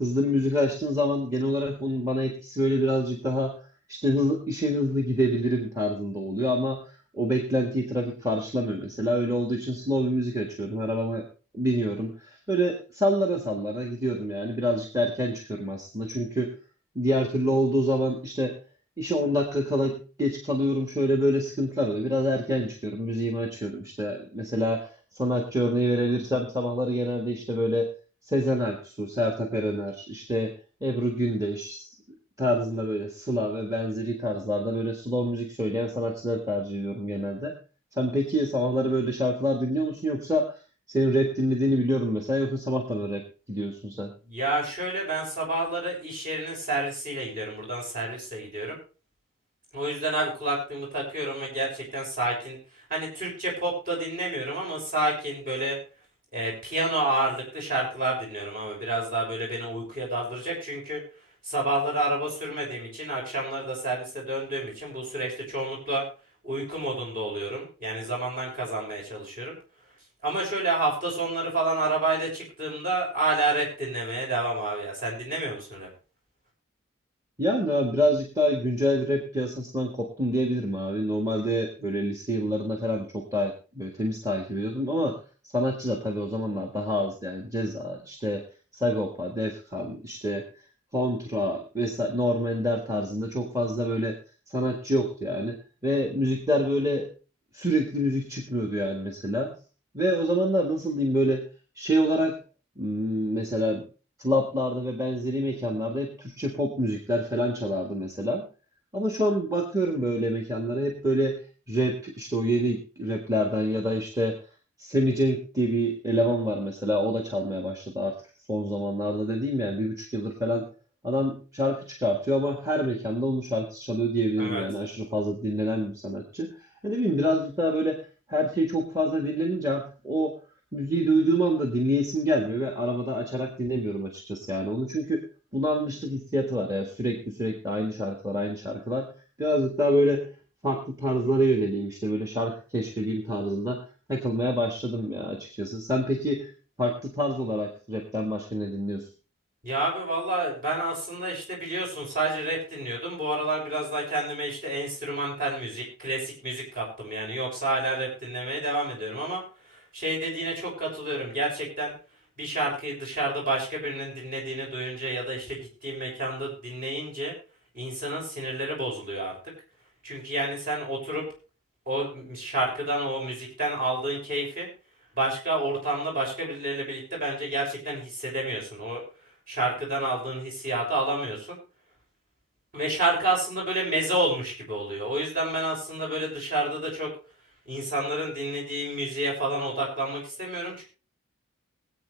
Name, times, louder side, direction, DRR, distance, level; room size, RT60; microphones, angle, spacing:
voice 1, 0.0-3.6 3.9-11.3 11.5-16.6 16.9-18.6 19.0-27.9 28.2-31.9 32.4-37.6 37.9-40.6 40.9-44.1 77.4-85.2 85.4-88.4 88.7-90.5 90.9-94.2 94.5-97.1 97.5-99.6 99.9-101.5 101.7-102.4 102.8-103.9 104.2-108.5 108.9-111.4 111.7-114.4 114.8-118.2 118.5-120.7 121.0-126.5 126.8-130.4 130.7-135.3 135.5-139.1 139.4-140.3 140.6-146.5 146.8-149.1, equal, 15° right, 2 dB, 1.6 m, -27 dB
voice 2, 44.2-48.8 49.7-52.6 52.9-55.8 56.3-61.0 61.4-66.0 66.4-69.6 70.2-75.9 124.4-124.6 149.6-159.4 159.7-161.9 162.4-167.3 167.7-169.4 170.0-171.2 171.9-174.7 175.1-179.0 179.5-181.6 182.7-187.1 187.7-190.8, right 2 dB, 45° right, -2 dB, 6.4 m, -29 dB
23.0 x 8.5 x 3.3 m, 0.34 s
head